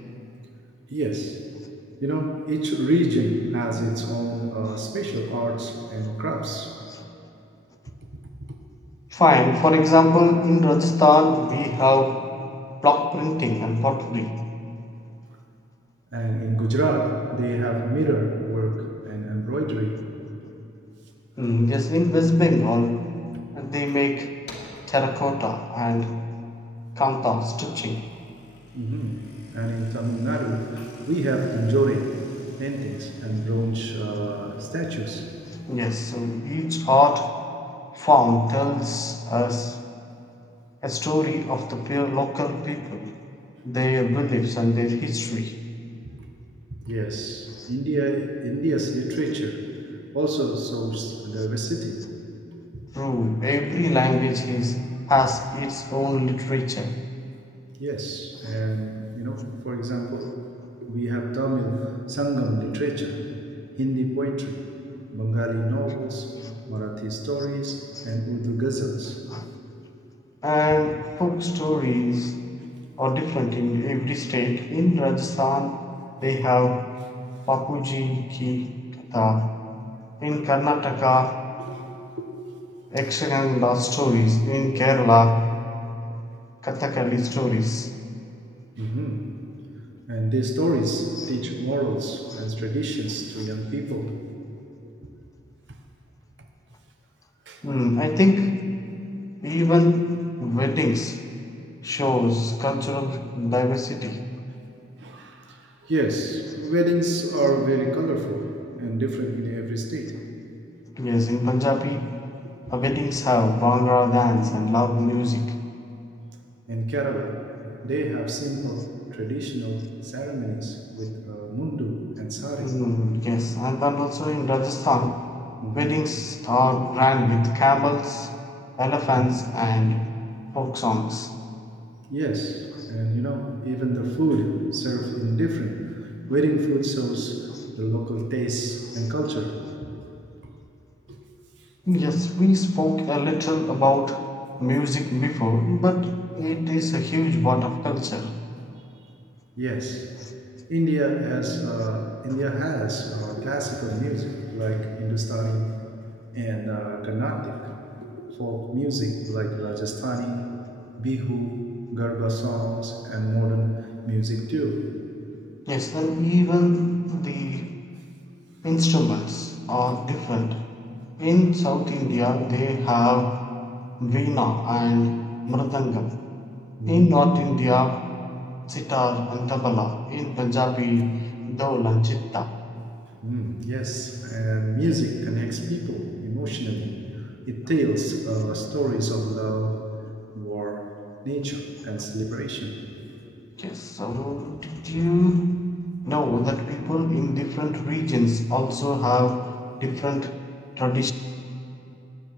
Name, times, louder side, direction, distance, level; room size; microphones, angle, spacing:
voice 1, 0.9-1.4 2.0-6.7 8.1-8.2 8.5-8.6 16.1-20.0 28.7-29.2 29.5-32.2 32.6-35.3 46.1-46.3 46.8-49.8 50.1-52.0 52.5-52.8 57.8-60.4 60.8-63.2 63.8-64.6 65.1-66.3 66.7-69.2 76.2-76.4 81.7-81.8 82.2-82.5 88.8-89.3 89.9-94.2 97.5-97.6 105.0-105.6 105.8-108.5 108.8-110.2 116.7-117.4 117.8-122.7 125.6-126.0 129.1-129.3 132.1-137.5 137.8-139.6 141.1-141.2 149.6-150.1 150.7-155.8 156.3-157.6 158.0-160.5 160.9-161.6 161.9-164.8 165.8-165.9 176.8-177.1 183.2-187.2 187.5-189.8 190.3-190.8 191.2-193.2 193.6-193.7 194.1-194.2 194.9-195.0, right 1 dB, 65° right, 0.9 m, -27 dB
voice 2, 9.1-12.4 12.8-14.5 21.4-23.2 23.5-24.4 24.9-26.3 27.0-28.1 35.7-37.4 37.9-39.8 40.8-43.1 43.6-45.6 47.6-47.7 52.9-57.0 58.4-58.5 68.0-68.1 69.3-69.5 70.4-72.4 73.0-75.8 76.2-76.9 77.5-79.5 80.2-81.4 82.9-85.6 86.6-87.9 91.2-91.3 93.4-93.5 97.6-98.7 99.4-101.2 101.8-104.3 111.0-112.3 112.7-115.6 122.6-125.3 125.7-128.3 128.8-130.1 130.5-131.3 132.8-132.9 138.9-139.1 141.9-144.3 144.6-148.4 150.2-150.3 165.7-167.8 168.6-170.7 171.2-173.5 174.0-176.2 176.9-178.1 178.7-182.5 193.6-195.7 196.0-200.4 200.8-201.1, left 2 dB, 15° left, 0.4 m, -22 dB
sound 1, 23.7-24.1 24.5-24.9 25.4-25.7 26.2-26.3 26.6-26.7 27.6-36.3, left 1 dB, 50° left, 2.0 m, -47 dB
19.5 x 8.9 x 4.7 m
head